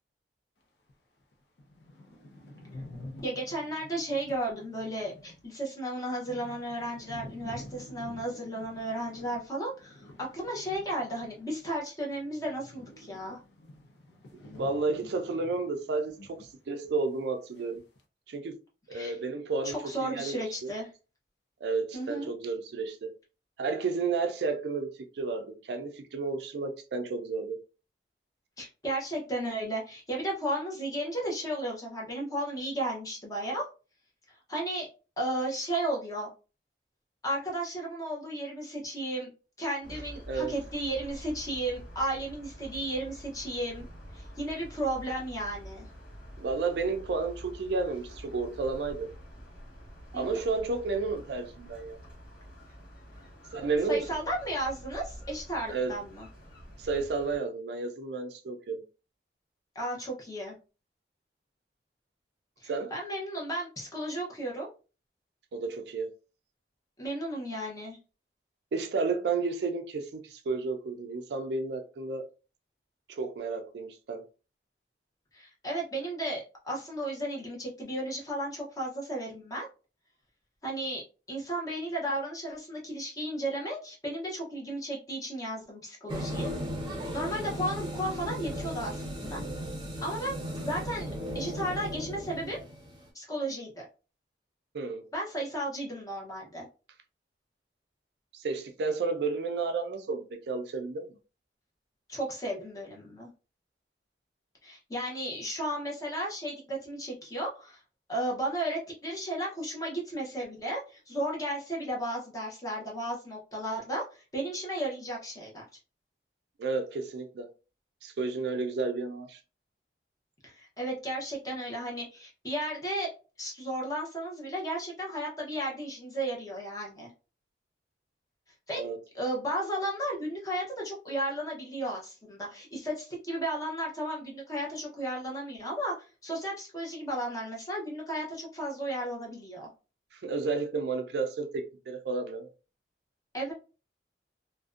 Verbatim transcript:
Ya geçenlerde şey gördüm, böyle lise sınavına hazırlanan öğrenciler, üniversite sınavına hazırlanan öğrenciler falan. Aklıma şey geldi, hani biz tercih dönemimizde nasıldık ya? Vallahi hiç hatırlamıyorum da sadece çok stresli olduğumu hatırlıyorum. Çünkü e, benim puanım Çok çok iyi zor bir gelmemişti. süreçti. Evet, Hı cidden hı. çok zor bir süreçti. Herkesin her şey hakkında bir fikri vardı. Kendi fikrimi oluşturmak cidden çok zordu. Gerçekten öyle. Ya bir de puanınız iyi gelince de şey oluyor bu sefer. Benim puanım iyi gelmişti baya. Hani e, şey oluyor. Arkadaşlarımın olduğu yerimi seçeyim. Kendimin hak Evet. ettiği yerimi seçeyim. Ailemin istediği yerimi seçeyim. Yine bir problem yani. Vallahi benim puanım çok iyi gelmemişti. Çok ortalamaydı. Hı Ama hı. şu an çok memnunum tercihimden ya. Sen memnun musun? Sayısaldan mı yazdınız? Eşit Evet, ağırlıktan mı? sayısaldan yazdım. Ben yazılım mühendisliği okuyorum. Aa, çok iyi. Sen? Ben memnunum. Ben psikoloji okuyorum. O da çok iyi. Memnunum yani. Eşit ağırlıktan girseydim kesin psikoloji okurdum. İnsan beyni hakkında çok meraklıyım cidden. Evet, benim de aslında o yüzden ilgimi çekti. Biyoloji falan çok fazla severim ben. Hani insan beyniyle davranış arasındaki ilişkiyi incelemek benim de çok ilgimi çektiği için yazdım psikolojiyi. Normalde puanım bu puan falan yetiyordu aslında. Ama ben zaten eşit ağırlığa geçme sebebim psikolojiydi. Hı. Ben sayısalcıydım normalde. Seçtikten sonra bölümünle aran nasıl oldu? Peki alışabildin mi? Çok sevdim bölümümü. Yani şu an mesela şey dikkatimi çekiyor. Ee, Bana öğrettikleri şeyler hoşuma gitmese bile, zor gelse bile bazı derslerde, bazı noktalarda benim işime yarayacak şeyler. Evet, kesinlikle. Psikolojinin öyle güzel bir yanı var. Evet, gerçekten öyle. Hani bir yerde zorlansanız bile gerçekten hayatta bir yerde işinize yarıyor yani. Ve Evet. e, bazı alanlar günlük hayata da çok uyarlanabiliyor aslında. İstatistik gibi bir alanlar tamam günlük hayata çok uyarlanamıyor ama sosyal psikoloji gibi alanlar mesela günlük hayata çok fazla uyarlanabiliyor. Özellikle manipülasyon teknikleri falan ya. Evet.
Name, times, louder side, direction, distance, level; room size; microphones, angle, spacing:
sound 1, 0.9-1.0 1.3-1.4 1.6-11.8 12.1-16.6 16.8-16.9 17.6-18.0, left 1 dB, 90° left, 0.5 m, -49 dB
voice 1, 3.2-13.4 18.9-19.2 19.6-20.9 21.9-22.3 28.6-33.6 34.5-34.9 35.2-36.3 37.2-39.3 39.6-43.8 44.1-45.9 50.1-50.4 53.9-56.3 59.7-60.5 62.6-64.7 67.0-68.0 75.3-79.7 80.6-86.5 87.1-89.4 90.0-90.4 90.6-91.1 91.3-92.6 93.1-93.8 95.1-96.7 102.1-103.3 104.6-107.8 108.1-114.0 114.3-115.6 120.4-123.1 123.4-127.1 128.7-128.9 129.1-139.7 143.3-143.5, right 1 dB, 20° left, 0.7 m, -34 dB
voice 2, 14.5-17.8 18.3-18.6 18.9-20.7 21.6-23.1 23.6-27.6 39.9-40.0 40.3-40.5 46.4-49.1 50.1-52.0 53.5-54.0 55.7-56.0 56.8-58.8 62.6-62.9 65.5-66.1 68.7-72.3 73.1-74.2 94.7-95.1 98.3-101.1 116.6-117.5 118.0-119.4 128.7-129.0 140.1-142.5, right 4 dB, 70° right, 0.4 m, -32 dB
sound 2, 39.8-57.4, equal, 55° left, 1.5 m, -47 dB
sound 3, 86.1-93.1, equal, 25° right, 0.6 m, -36 dB
2.5 x 2.1 x 2.4 m
head